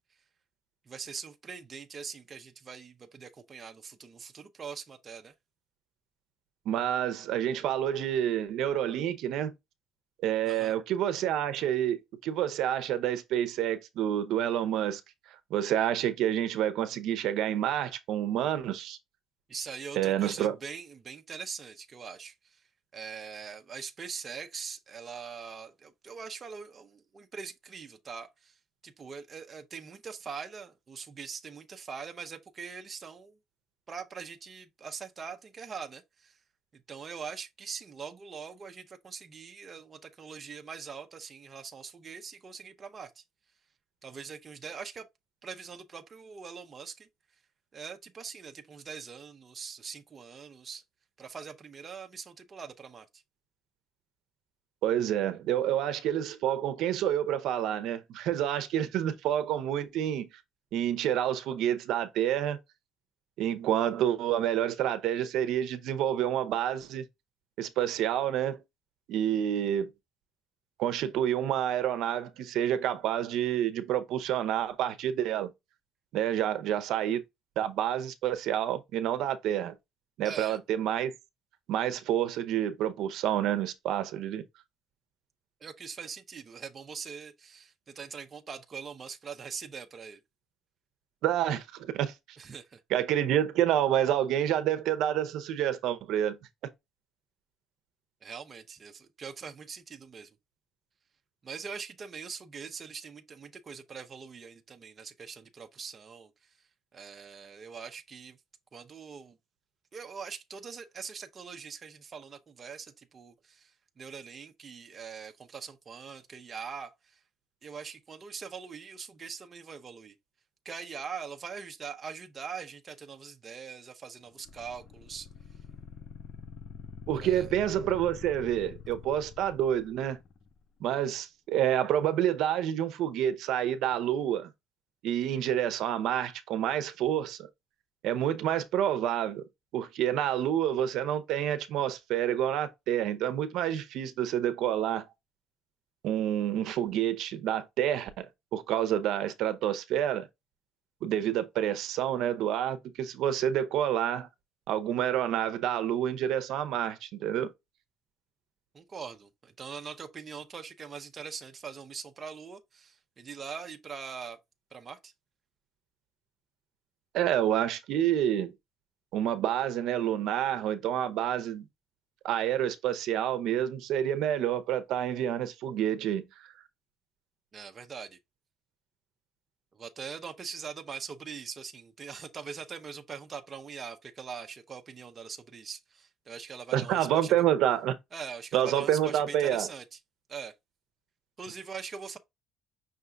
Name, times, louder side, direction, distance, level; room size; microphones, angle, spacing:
voice 1, 0.9-5.3 10.4-10.8 19.5-22.7 22.9-28.6 28.8-33.4 33.9-36.4 36.7-43.2 44.0-45.1 45.4-47.1 47.7-50.8 51.2-53.2 80.2-80.6 85.6-90.2 92.4-92.8 98.2-100.3 101.4-106.6 106.9-108.4 108.7-109.4 109.9-117.2 117.6-120.2 120.6-125.3 127.2-127.5 158.7-164.4 164.7-165.1 177.5-178.2 179.7-187.3 188.1-190.0 190.3-190.5 191.4-192.2, right 6 dB, 25° right, 0.6 m, -42 dB
voice 2, 6.7-9.5 10.2-15.0 15.5-19.0 20.0-20.5 54.8-60.3 60.7-62.6 63.4-67.0 67.6-68.6 69.1-69.9 70.8-75.5 76.1-77.2 77.6-79.7 80.2-81.1 81.7-84.4 91.2-92.1 92.9-96.4 96.6-96.7 127.1-130.2 130.8-134.5 135.0-137.4 138.0-139.4 139.7-145.0 146.0-150.3 151.0-154.3 154.7-157.5 167.1-168.5 169.1-171.7 172.2-176.5 186.7-188.0 188.5-189.7, right 11 dB, 70° right, 0.7 m, -28 dB
sound 1, 124.5-130.6, left 6 dB, 35° left, 0.5 m, -46 dB
5.7 x 3.5 x 2.6 m
cardioid pair, 165°, 0 cm